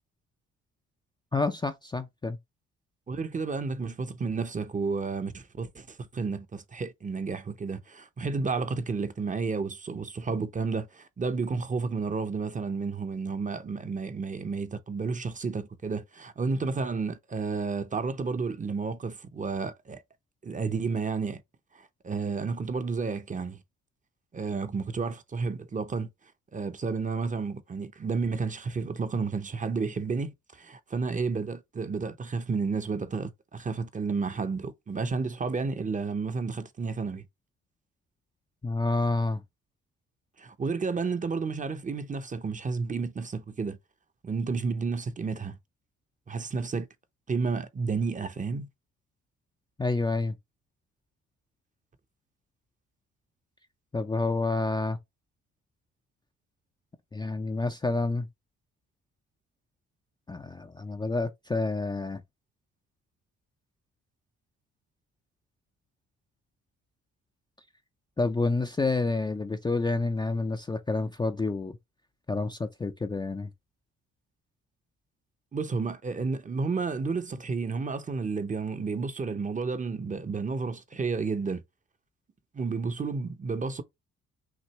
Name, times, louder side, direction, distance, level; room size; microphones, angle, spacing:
voice 1, 1.3-2.4 38.6-39.4 49.8-50.4 53.9-55.0 57.1-58.3 60.3-62.2 68.2-71.8 72.3-73.5, left 3 dB, 15° left, 0.5 m, -28 dB
voice 2, 3.1-20.0 20.4-21.4 21.7-23.6 24.3-26.1 26.5-37.2 40.4-43.8 44.2-45.6 46.3-46.9 47.3-48.7 75.5-81.6 82.5-83.8, right 4 dB, 25° right, 0.7 m, -31 dB
5.9 x 2.6 x 3.1 m
cardioid pair, 90°, 30 cm